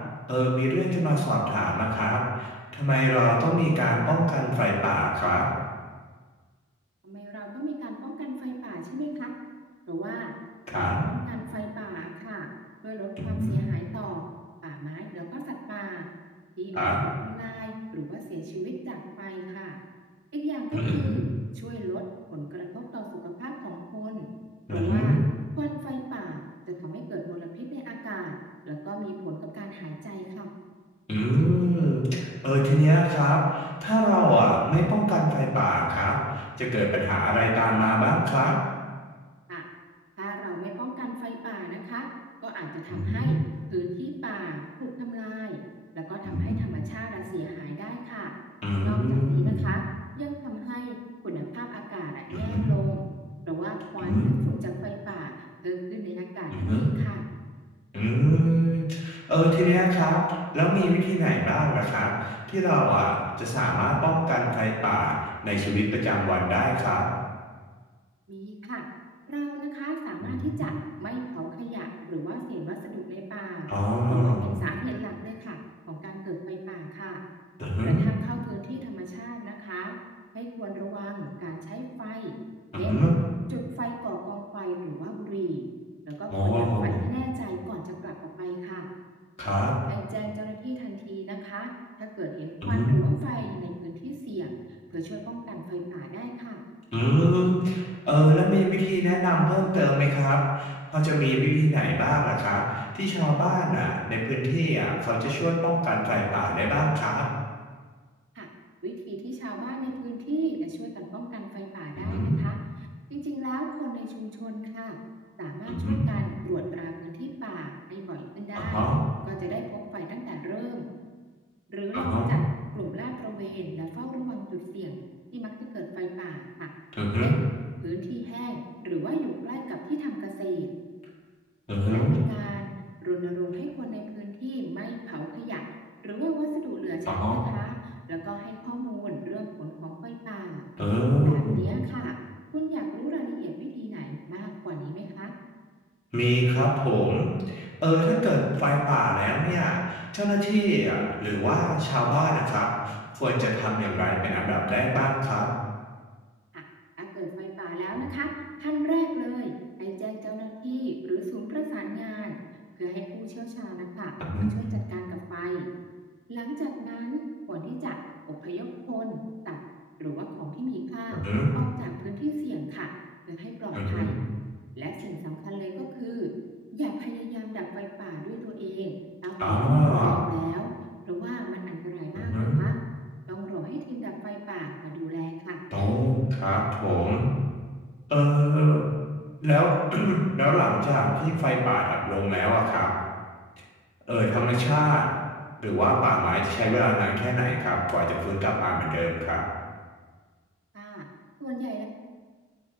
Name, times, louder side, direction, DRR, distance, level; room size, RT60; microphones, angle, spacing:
voice 1, 0.3-5.5 10.7-11.0 13.2-13.6 16.8-17.0 20.7-21.2 24.7-25.2 31.1-38.5 42.9-43.4 46.2-46.6 48.6-49.7 52.3-52.7 54.0-54.3 56.5-56.9 57.9-67.1 70.2-70.3 73.7-74.6 77.6-78.1 82.7-83.1 86.3-87.0 89.4-89.7 92.6-93.0 96.9-107.2 111.9-112.4 115.7-116.1 118.5-119.0 121.9-122.4 127.0-127.3 131.7-132.2 137.1-137.4 140.8-141.6 146.1-155.5 164.2-164.5 171.2-171.5 173.7-174.2 179.4-180.1 182.1-182.6 185.7-187.3 188.1-188.9 189.4-192.9 194.1-195.1 195.6-199.4, equal, 35° left, -5 dB, 1.4 m, -24 dB
voice 2, 7.0-9.3 9.9-10.3 10.7-12.5 12.8-14.2 14.6-16.0 16.6-19.8 20.3-21.2 21.5-22.0 22.3-24.3 24.7-25.2 25.6-28.3 28.7-30.5 39.5-39.6 40.2-42.1 42.4-43.4 43.7-45.6 45.9-48.3 48.8-49.8 50.2-51.0 51.2-53.0 53.5-57.2 68.3-68.8 69.3-70.7 71.0-73.7 74.1-75.6 75.9-77.2 77.8-80.0 80.3-82.3 82.8-83.0 83.5-85.7 86.1-88.9 89.9-91.7 92.0-94.6 94.9-96.6 108.4-108.5 108.8-115.0 115.4-118.8 119.3-120.9 121.7-122.4 122.7-125.0 125.3-126.7 127.2-127.4 127.8-130.7 131.9-132.7 133.0-135.6 136.0-140.6 141.2-142.1 142.5-145.3 156.5-156.6 157.0-158.3 158.6-159.5 159.8-162.4 162.8-164.1 164.4-165.7 166.3-168.0 168.3-169.2 169.4-169.6 170.0-171.2 171.5-172.9 173.3-174.2 174.8-176.3 176.7-178.9 179.2-180.7 181.1-182.8 183.3-185.6 200.7-201.1 201.4-201.8, right 1 dB, 75° right, 1 dB, 0.9 m, -34 dB
7.7 x 4.7 x 3.6 m, 1.4 s
head